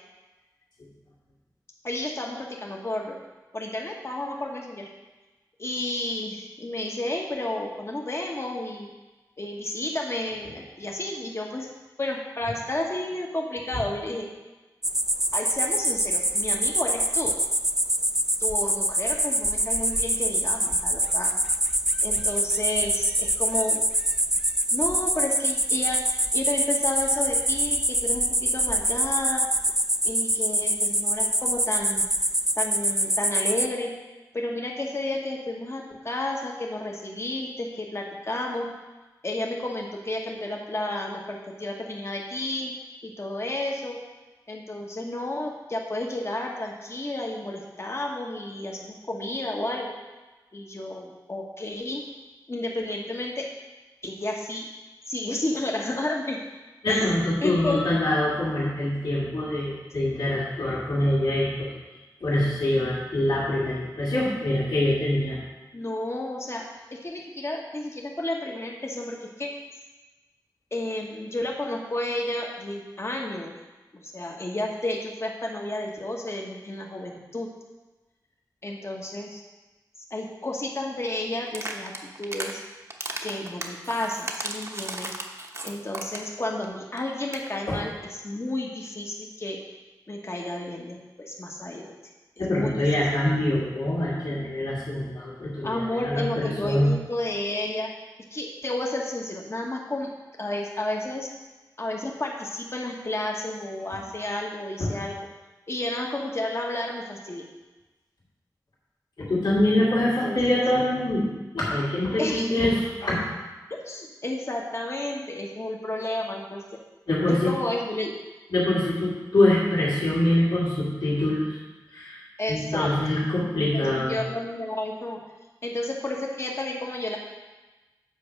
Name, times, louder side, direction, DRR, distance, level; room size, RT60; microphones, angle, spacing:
voice 1, 1.8-3.2 3.5-4.9 5.6-8.9 9.4-11.7 12.0-14.3 15.3-17.3 18.4-21.3 22.0-23.8 24.7-29.4 30.0-32.1 32.6-33.9 34.3-38.7 39.2-42.7 43.0-44.0 44.5-49.9 50.5-52.0 52.5-53.5 54.0-54.7 55.1-56.4 56.9-57.1 57.4-58.0 65.7-69.5 70.7-73.5 74.0-77.5 78.6-79.4 80.1-82.6 83.2-85.1 85.6-89.6 90.1-92.0 92.5-92.8 95.6-97.9 98.3-100.1 100.4-101.3 101.8-105.2 105.7-107.5 110.0-110.6 112.2-112.7 113.7-116.8 117.3-118.1 122.4-122.9 123.5-125.2 125.6-127.2, left 1 dB, 40° left, -1 dB, 1.1 m, -31 dB
Cicada Close A, 14.8-33.7, right 1 dB, 5° right, 0.5 m, -25 dB
voice 2, 56.8-61.7 62.2-65.4 87.7-87.8 92.4-96.9 104.8-104.9 109.3-111.3 111.5-113.2 117.1-117.5 118.5-121.6 121.9-122.2 122.5-124.1, left 1 dB, 85° left, -8 dB, 2.2 m, -24 dB
sound 1, 81.5-82.5 82.9-86.3 86.6-86.7 87.0-87.1 87.2-87.5, right 2 dB, 40° right, 0.9 m, -35 dB
8.5 x 4.9 x 6.4 m, 1.2 s
wide cardioid pair, 75°, 7 cm